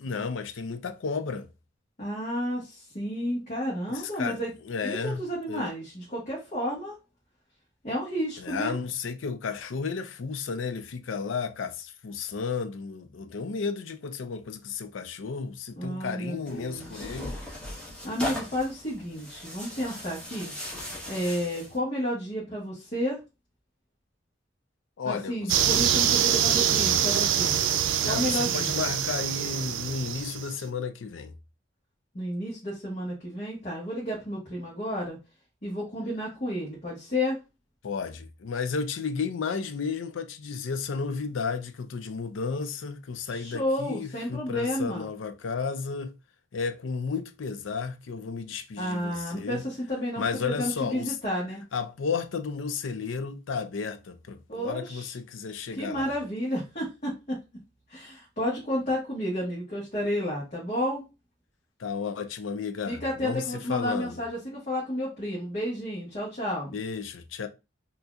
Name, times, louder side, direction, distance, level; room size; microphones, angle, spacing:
voice 1, 0.0-1.5 3.9-4.4 4.6-5.2 5.5-5.7 8.4-17.4 25.0-25.7 28.0-31.3 37.8-46.1 46.5-49.6 50.2-51.2 51.7-56.1 61.8-64.2 66.7-67.5, left 5 dB, 85° left, 0.5 m, -33 dB
voice 2, 2.0-4.5 4.8-6.9 7.8-8.8 15.7-17.2 18.0-20.6 21.1-23.2 25.0-27.6 28.1-28.9 32.1-35.2 35.6-37.4 43.3-45.1 48.8-51.6 54.5-55.1 55.8-57.4 57.9-61.0 62.9-66.7, equal, 40° left, 1.3 m, -31 dB
Tearing, 16.4-21.8, left 1 dB, 5° left, 1.2 m, -38 dB
sound 1, 25.5-30.5, right 9 dB, 75° right, 0.4 m, -25 dB
4.1 x 2.7 x 2.3 m
head